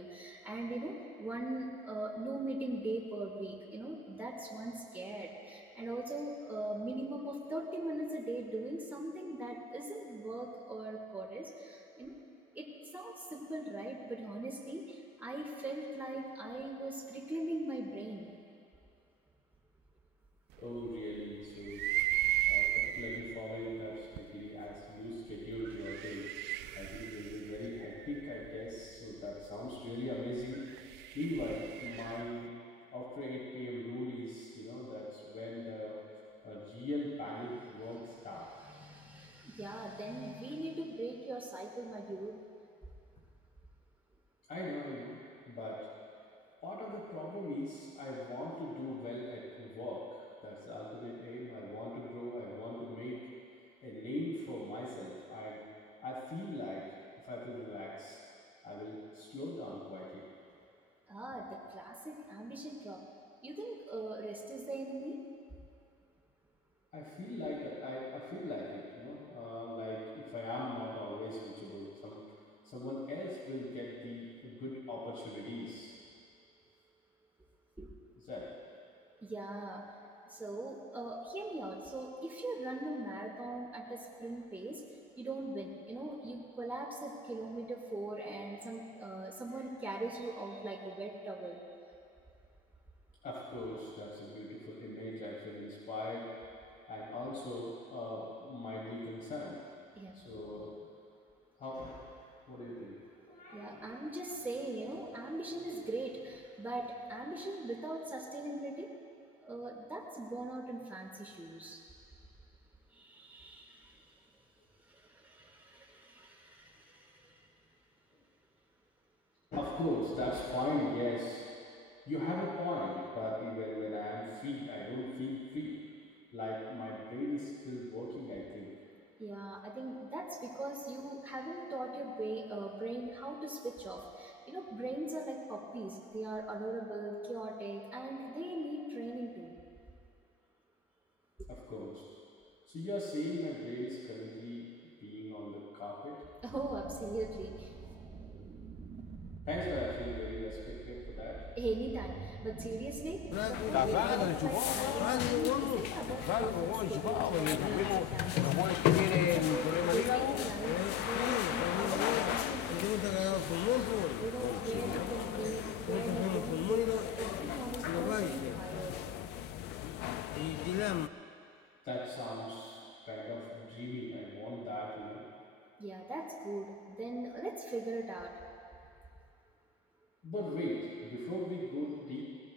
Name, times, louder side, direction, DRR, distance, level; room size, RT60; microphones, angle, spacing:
voice 1, 0.0-12.2 12.5-18.3 22.1-22.2 32.0-32.1 38.3-42.4 61.1-63.0 63.4-65.2 77.8-77.9 79.2-79.8 80.3-84.8 85.2-91.6 99.9-100.2 103.5-108.9 109.4-111.8 112.9-114.0 114.9-117.3 129.2-139.5 141.4-141.5 146.4-147.8 151.6-169.0 175.8-178.3, right 2 dB, 10° right, -5 dB, 4.2 m, -41 dB
voice 2, 20.6-21.9 22.5-26.3 26.8-30.6 31.1-32.5 32.9-36.1 36.4-38.5 44.5-45.2 45.5-45.9 46.6-53.2 53.8-55.6 56.0-57.0 57.2-58.2 58.6-60.2 66.9-72.2 72.6-75.9 78.3-78.5 93.2-96.3 96.9-99.6 100.1-100.9 101.6-102.1 102.5-103.9 105.7-105.8 119.5-121.4 122.1-125.7 126.3-128.7 141.5-142.1 142.7-146.2 149.4-151.4 163.8-163.9 170.4-171.4 171.8-175.2 180.2-182.2, left 1 dB, 50° left, -6 dB, 3.5 m, -40 dB
sound 1, 21.7-23.3 24.2-24.3 25.6-28.5 30.5-32.3, right 15 dB, 85° right, 0.4 m, -34 dB
engine cut-damaged, 146.5-154.1, right 5 dB, 35° right, 1.4 m, -47 dB
sound 2, 153.3-171.1, left 12 dB, 85° left, 0.5 m, -33 dB
21.5 x 21.0 x 2.3 m, 2.5 s
cardioid pair, 110°, 17 cm